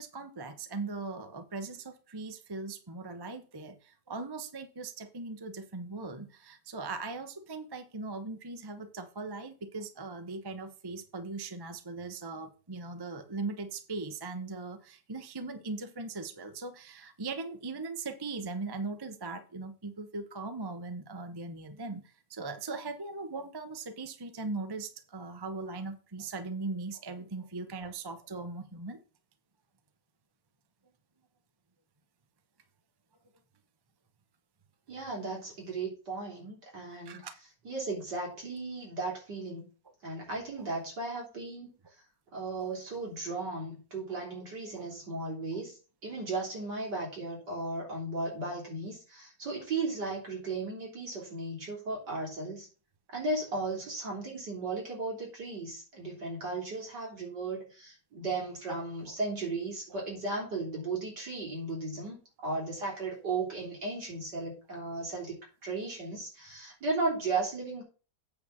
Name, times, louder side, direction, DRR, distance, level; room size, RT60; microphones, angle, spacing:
voice 1, 0.0-29.0 37.0-37.3 44.1-44.2 44.8-44.9, right 3 dB, 20° right, 8 dB, 0.8 m, -39 dB
voice 2, 34.9-37.2 37.6-39.7 40.0-41.7 42.3-52.7 53.1-65.4 65.6-67.8, right 3 dB, 70° right, -2 dB, 4.4 m, -35 dB
8.9 x 4.3 x 7.3 m, 0.35 s
omnidirectional pair, 1.9 m